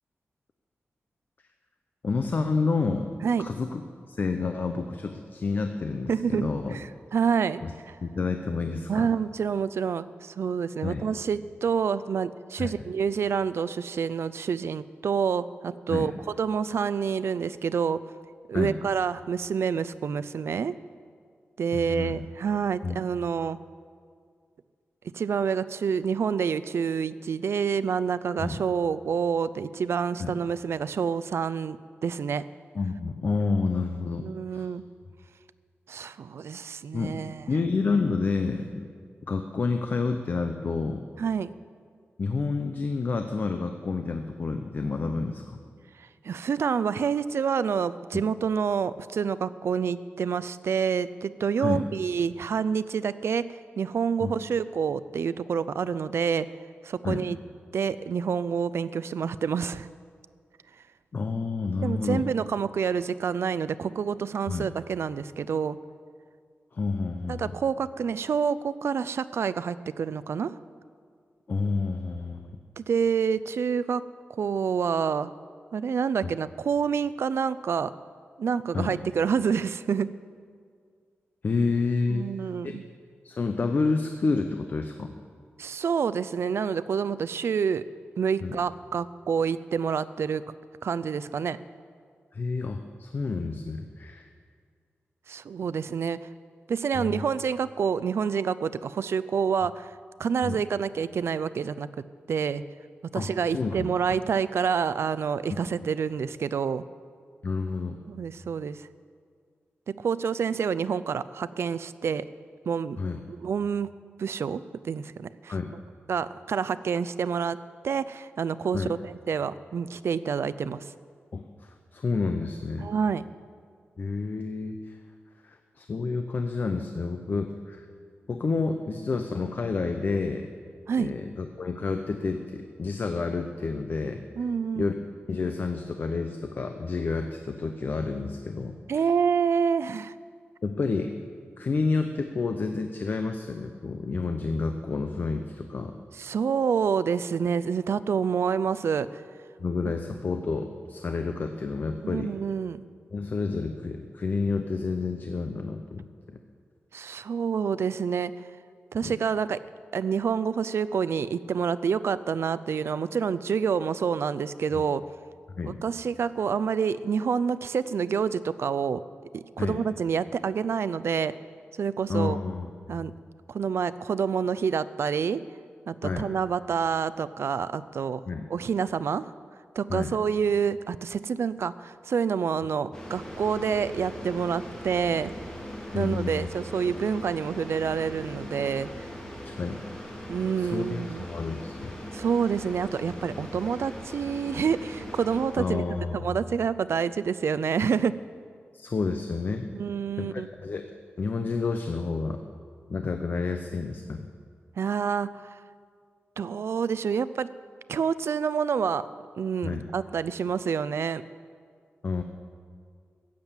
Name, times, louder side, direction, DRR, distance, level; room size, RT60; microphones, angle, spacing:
voice 1, 2.0-6.8 7.6-7.7 8.0-9.1 10.8-11.0 12.6-12.7 15.9-16.1 18.5-18.8 21.7-22.2 22.8-23.0 28.4-28.6 30.2-30.3 32.7-34.7 36.9-37.2 37.5-38.9 39.3-41.0 42.2-45.6 48.1-48.2 51.6-51.8 54.2-54.3 57.0-57.2 61.1-62.3 64.5-64.7 66.7-67.6 71.5-72.5 76.2-76.3 78.7-78.9 81.4-82.3 82.6-82.8 83.2-85.1 88.4-88.6 92.3-94.2 96.9-97.2 100.4-100.6 103.1-104.2 107.4-108.0 113.0-113.2 115.5-115.7 118.7-118.9 121.3-122.9 124.0-125.0 125.4-127.9 128.3-130.5 131.0-134.2 134.8-134.9 135.3-138.8 140.6-141.1 141.6-145.9 149.6-152.3 153.1-156.4 159.0-159.2 164.7-164.8 165.5-165.8 169.6-169.8 172.1-173.1 176.0-176.3 178.3-178.5 179.9-180.2 185.9-186.5 189.4-189.8 190.6-192.0 195.6-196.4 198.7-199.7 200.2-200.9 201.2-202.4 202.9-204.3 209.6-209.8 212.0-212.2, left 4 dB, 50° left, 6 dB, 0.7 m, -29 dB
voice 2, 6.1-8.0 8.9-16.1 16.4-18.0 18.5-20.7 21.6-23.6 25.1-31.8 32.0-32.4 34.2-34.8 35.9-37.5 41.2-41.5 46.0-53.5 53.8-56.5 56.8-57.4 57.7-59.9 61.8-65.8 67.3-70.5 72.8-74.0 74.4-75.3 75.7-77.9 78.4-80.1 82.1-82.8 85.6-87.8 88.2-90.4 90.8-91.6 95.3-96.2 96.7-99.9 100.2-101.9 102.3-102.6 103.1-106.8 108.1-108.9 109.9-112.3 112.7-113.0 113.4-113.9 114.2-115.5 116.1-117.6 117.8-119.0 119.3-120.9 122.8-123.3 130.9-131.1 134.4-134.9 138.9-140.1 146.2-149.2 152.0-152.8 156.9-158.3 158.9-159.6 159.9-165.0 165.7-169.0 169.3-171.3 171.8-172.4 172.9-173.1 173.5-175.4 175.9-178.2 178.5-179.3 179.8-185.3 185.9-188.9 190.3-191.2 192.1-195.8 196.1-198.2 199.7-200.5 204.8-205.5 206.4-207.5 207.9-209.1 209.4-211.2, right 6 dB, 75° right, 16 dB, 0.4 m, -28 dB
sound 1, 182.9-195.9, equal, 15° left, 2.6 m, -40 dB
15.5 x 9.0 x 7.2 m, 2.1 s
wide cardioid pair, 160°, 4 cm